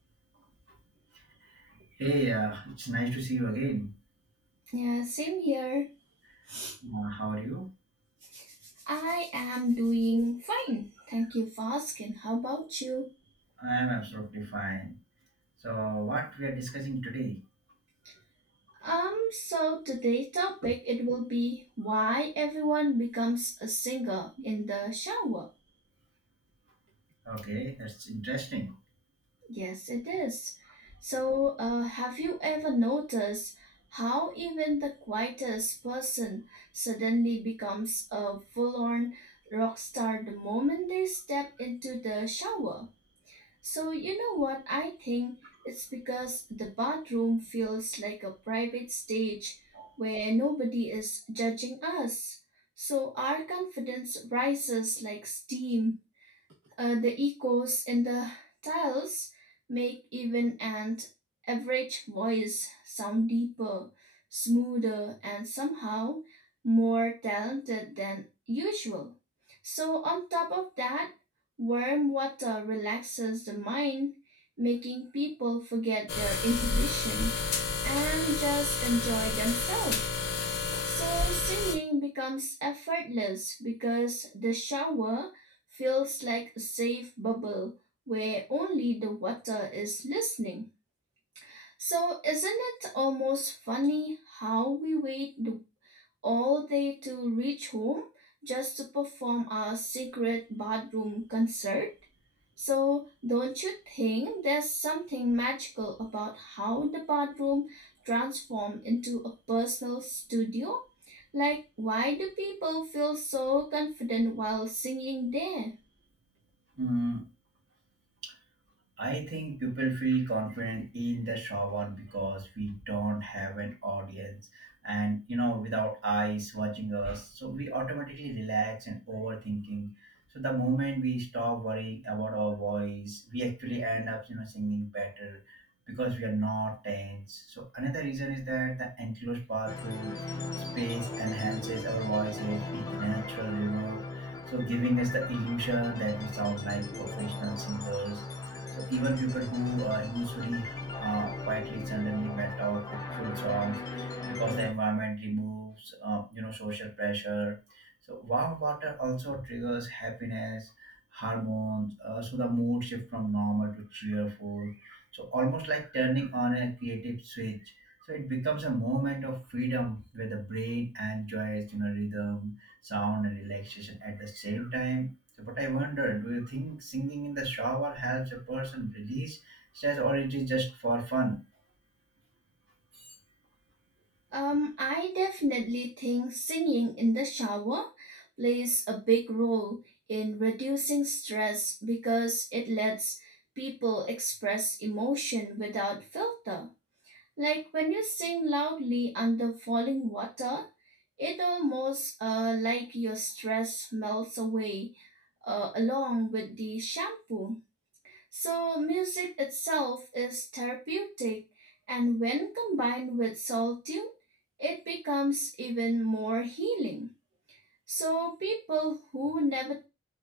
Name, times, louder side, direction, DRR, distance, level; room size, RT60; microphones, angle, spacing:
voice 1, 2.0-3.9 6.8-7.7 13.6-14.9 15.6-17.4 27.2-28.7 49.7-49.9 116.8-117.3 118.2-118.3 119.0-129.9 130.3-135.6 135.9-140.2 140.5-157.6 158.1-167.6 168.1-172.5 172.8-175.1 175.4-181.4, right 2 dB, 70° right, 0 dB, 1.1 m, -32 dB
voice 2, 4.7-5.9 6.5-6.7 8.3-8.5 8.9-13.1 18.8-25.5 29.5-42.9 43.3-45.3 45.6-49.5 50.0-52.3 52.8-56.0 56.8-59.4 59.7-61.1 61.5-63.9 64.3-66.4 66.6-69.1 69.6-71.1 71.6-74.1 74.6-77.3 77.8-80.0 80.8-85.4 85.7-87.7 88.1-90.7 91.4-95.6 95.8-98.1 98.4-101.9 102.6-115.7 184.3-189.8 190.1-196.7 197.0-200.6 201.2-205.1 205.4-207.6 208.0-214.1 214.6-217.1 217.9-219.8, right 1 dB, 85° right, -3 dB, 0.7 m, -31 dB
sound 1, 76.1-81.8, left 4 dB, 60° left, 0.6 m, -31 dB
sound 2, 139.7-154.7, left 3 dB, 20° left, 0.3 m, -38 dB
4.5 x 2.1 x 2.3 m, 0.26 s
head